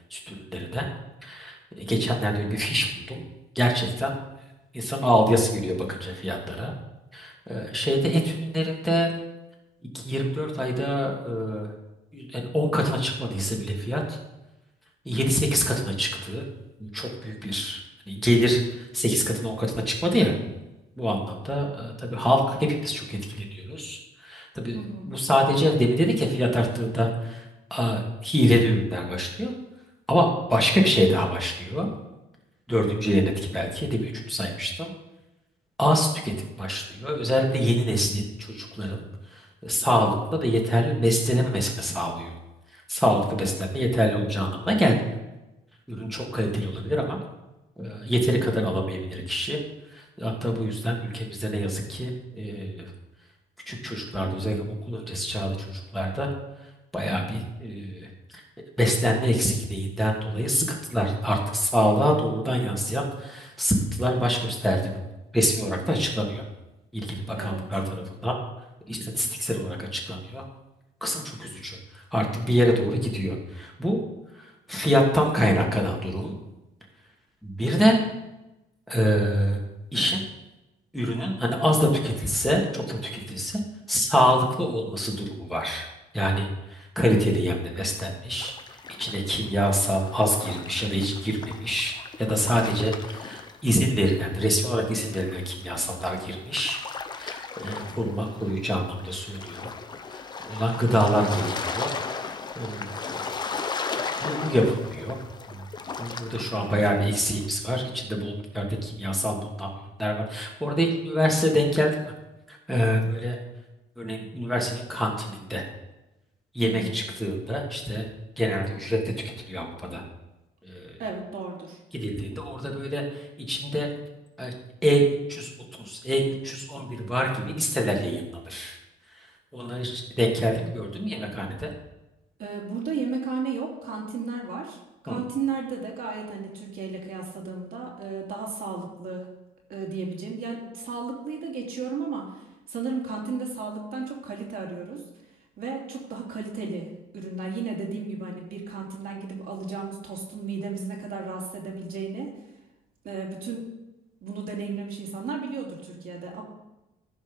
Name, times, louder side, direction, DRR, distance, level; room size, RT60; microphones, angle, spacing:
voice 1, 0.1-0.9 1.2-3.2 3.5-4.1 4.7-6.7 7.1-9.1 9.9-11.7 12.1-14.2 15.0-16.4 16.8-17.8 18.1-20.3 21.0-24.8 25.1-27.4 27.7-29.5 30.1-31.9 32.7-34.9 35.8-39.1 39.6-42.3 42.9-45.0 45.9-47.2 47.8-49.6 49.9-52.9 53.7-56.3 56.9-58.1 58.8-60.6 60.9-64.9 65.3-66.4 66.9-67.8 68.2-68.3 68.9-70.4 71.0-71.8 72.1-74.0 74.7-76.3 77.4-78.0 78.9-79.6 79.9-80.2 80.9-83.6 83.9-85.9 86.1-88.5 89.0-91.9 92.2-96.8 97.2-99.6 100.4-101.9 102.6-103.2 104.2-105.2 106.0-109.7 110.0-111.9 112.5-113.4 114.0-115.6 116.5-118.1 118.4-120.0 120.7-121.0 121.9-123.9 124.4-124.5 124.8-125.0 125.3-125.5 125.8-128.8 129.5-131.7 135.1-135.2, equal, ahead, -2 dB, 2.7 m, -25 dB
voice 2, 24.7-25.1 67.3-67.6 106.5-106.7 116.6-116.9 121.0-121.8 132.4-139.3 139.7-145.0 145.6-152.3 153.0-153.7 154.2-156.4, right 4 dB, 60° right, 0 dB, 3.1 m, -34 dB
sound 1, 88.4-94.1 94.4-107.5, left 5 dB, 25° left, 0.7 m, -36 dB
14.5 x 5.4 x 5.4 m, 0.97 s
cardioid pair, 110°, 17 cm